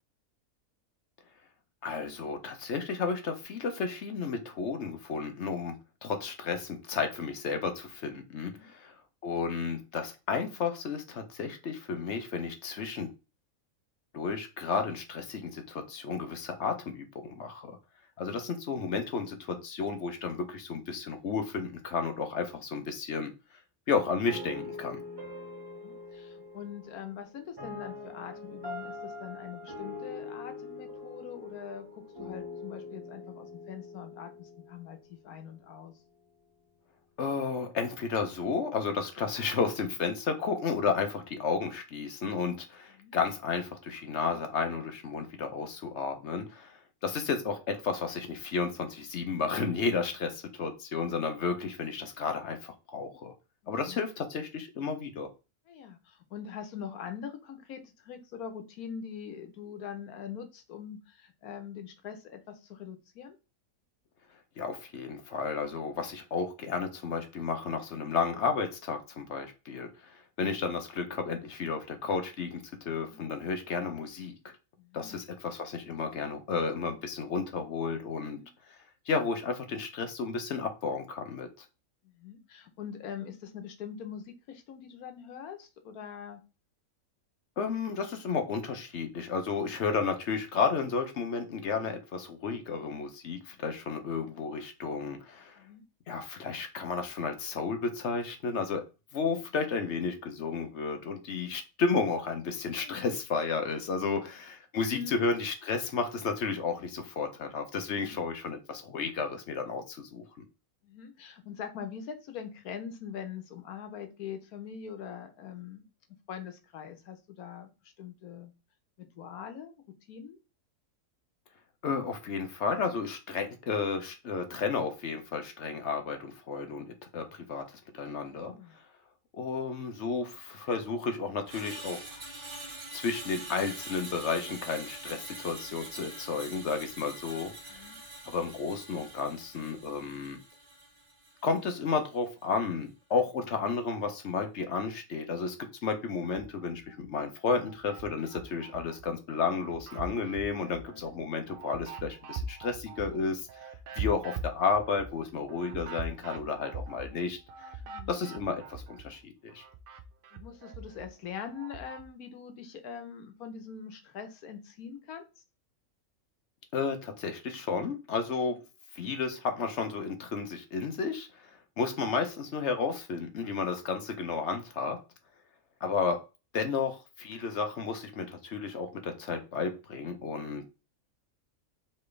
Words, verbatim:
Also tatsächlich habe ich da viele verschiedene Methoden gefunden, um trotz Stress Zeit für mich selber zu finden. Und das Einfachste ist tatsächlich für mich, wenn ich zwischendurch gerade in stressigen Situationen gewisse Atemübungen mache. Also das sind so Momente und Situationen, wo ich dann wirklich so ein bisschen Ruhe finden kann und auch einfach so ein bisschen, ja, auch an mich denken kann. Mhm. Und, ähm, was sind es denn dann für Atemübungen? Ist das dann eine bestimmte Atemmethode oder guckst du halt zum Beispiel jetzt einfach aus dem Fenster und atmest ein paar Mal tief ein und aus? Äh, entweder so, also das Klassische aus dem Fenster gucken oder einfach die Augen schließen und Mhm. ganz einfach durch die Nase ein und durch den Mund wieder auszuatmen. Das ist jetzt auch etwas, was ich nicht vierundzwanzig sieben mache in jeder Stresssituation, sondern wirklich, wenn ich das gerade einfach brauche. Aber das Mhm. hilft tatsächlich immer wieder. Ah ja. Und hast du noch andere konkrete Tricks oder Routinen, die du dann, äh, nutzt, um, ähm, den Stress etwas zu reduzieren? Ja, auf jeden Fall. Also, was ich auch gerne zum Beispiel mache nach so einem langen Arbeitstag zum Beispiel, wenn ich dann das Glück habe, endlich wieder auf der Couch liegen zu dürfen, dann höre ich gerne Musik. Das Mhm. ist etwas, was mich immer gerne äh, immer ein bisschen runterholt und ja, wo ich einfach den Stress so ein bisschen abbauen kann mit. Mhm. Und, ähm, ist das 'ne bestimmte Musikrichtung, die du dann hörst, oder? Ähm, das ist immer unterschiedlich. Also, ich höre dann natürlich gerade in solchen Momenten gerne etwas ruhigere Musik, vielleicht schon irgendwo Richtung. Mhm. Ja, vielleicht kann man das schon als Soul bezeichnen, also, wo vielleicht ein wenig gesungen wird und die Stimmung auch ein bisschen Mhm. stressfreier ist. Also, Musik zu Mhm. hören, die Stress macht, ist natürlich auch nicht so vorteilhaft. Deswegen Mhm. schaue ich schon etwas Ruhigeres mir dann auszusuchen. Mhm. Und sag mal, wie setzt du denn Grenzen, wenn es um Arbeit geht, Familie oder, ähm, Freundeskreis? Hast du da bestimmte Rituale, Routinen? Äh, auf jeden Fall. Also, ich streng äh, sch äh, trenne auf jeden Fall streng Arbeit und Freunde und et äh, Privates miteinander. Mhm. Um, so v versuche ich auch natürlich auch zwischen den einzelnen Bereichen keine Stresssituation zu erzeugen, sage ich's mal so. Mhm. Aber im Großen und Ganzen, ähm, kommt es immer drauf an, auch unter anderem, was zum Beispiel ansteht. Also, es gibt zum Beispiel Momente, wenn ich mich mit meinen Freunden treffe, dann ist natürlich alles ganz belanglos und angenehm und dann gibt es auch Momente, wo alles vielleicht ein bisschen stressiger ist, wie auch auf der Arbeit, wo es mal ruhiger sein kann oder halt auch mal nicht. Das ist Mhm. immer etwas unterschiedlich. Und musstest du das erst lernen, ähm, wie du dich, ähm, von diesem Stress entziehen kannst? Äh, tatsächlich schon. Also, vieles hat man schon so intrinsisch in sich, muss man meistens nur herausfinden, wie man das Ganze genau handhabt. Aber dennoch, viele Sachen muss ich mir natürlich auch mit der Zeit beibringen und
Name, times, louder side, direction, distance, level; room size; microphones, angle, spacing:
voice 1, 1.8-5.7 6.0-8.9 9.2-13.1 14.1-17.8 18.2-23.3 23.9-25.0 37.2-53.3 53.7-55.3 64.6-74.6 74.9-78.4 78.7-78.8 79.1-81.5 87.6-95.6 96.1-98.9 99.1-110.2 121.8-126.9 127.1-127.6 127.9-128.5 129.3-132.0 132.9-137.9 138.3-140.4 141.4-145.6 145.8-157.7 158.1-159.6 166.7-168.6 168.9-171.5 171.8-175.0 175.8-176.2 176.5-180.6, left 5 dB, 60° left, 0.9 m, -32 dB
sound 1, 24.2-35.4, left 3 dB, 15° right, 1.5 m, -43 dB
voice 2, 25.8-35.9 43.0-43.2 53.6-54.0 55.7-63.3 73.0-73.2 74.8-75.2 78.3-78.5 82.0-86.4 95.6-95.9 102.8-103.1 104.9-105.2 107.9-108.2 110.8-115.9 116.3-118.5 119.0-119.8 120.1-120.4 128.3-128.8 137.7-138.0 150.9-151.1 157.8-158.1 160.3-165.2, left 8 dB, 85° left, 1.3 m, -43 dB
Screech, 131.5-141.8 142.1-142.4, right 2 dB, 35° right, 1.1 m, -45 dB
sound 2, 146.2-147.1 147.5-149.1 149.5-159.2 159.5-162.1, right 3 dB, 75° right, 0.5 m, -42 dB
4.3 x 3.2 x 3.2 m
omnidirectional pair, 1.5 m